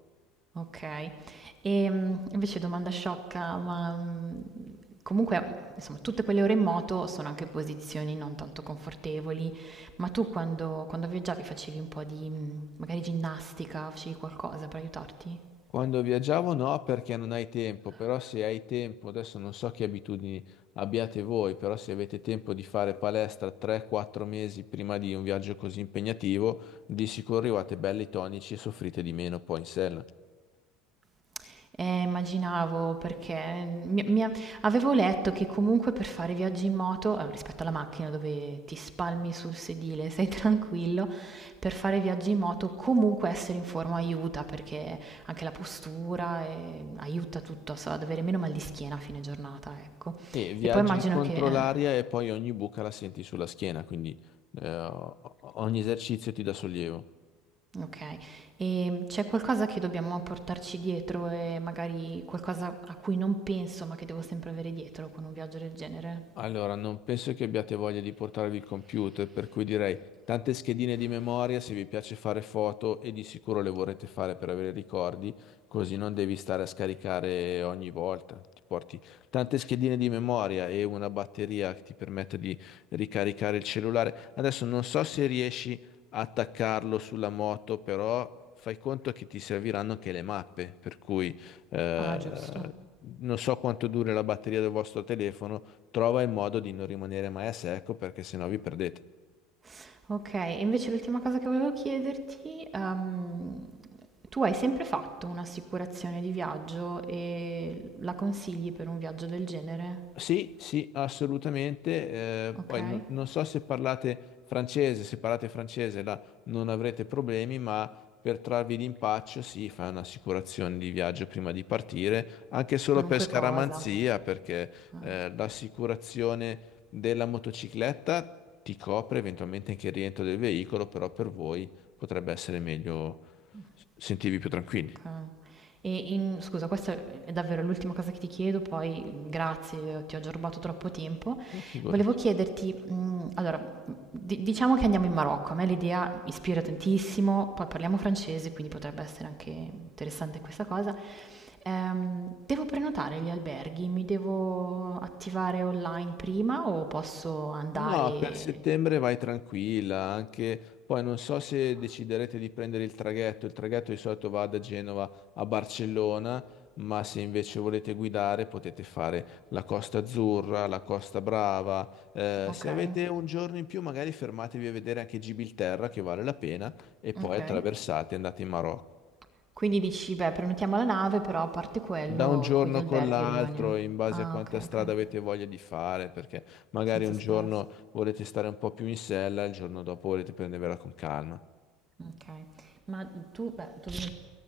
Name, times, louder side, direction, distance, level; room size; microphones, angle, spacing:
voice 1, 0.5-4.8 5.1-15.4 31.4-51.7 57.7-66.2 92.0-92.6 99.6-103.7 104.3-110.0 112.5-113.0 123.0-123.9 124.9-125.2 133.5-133.7 134.7-158.6 172.5-173.0 177.2-177.6 179.6-183.8 184.1-184.9 187.3-187.5 192.0-194.1, right 4 dB, 20° right, 1.9 m, -32 dB
voice 2, 15.7-20.4 20.8-30.0 50.3-54.2 54.5-57.0 66.4-78.4 78.7-85.8 86.1-88.3 88.6-92.7 93.0-95.6 95.9-99.0 110.2-114.2 114.5-126.6 126.9-128.3 128.7-131.7 132.0-133.2 134.0-135.0 141.5-141.9 157.7-166.5 166.8-176.7 177.0-178.8 182.1-191.4, left 12 dB, 45° left, 0.6 m, -32 dB
22.5 x 18.0 x 9.2 m
cardioid pair, 140°, 0 cm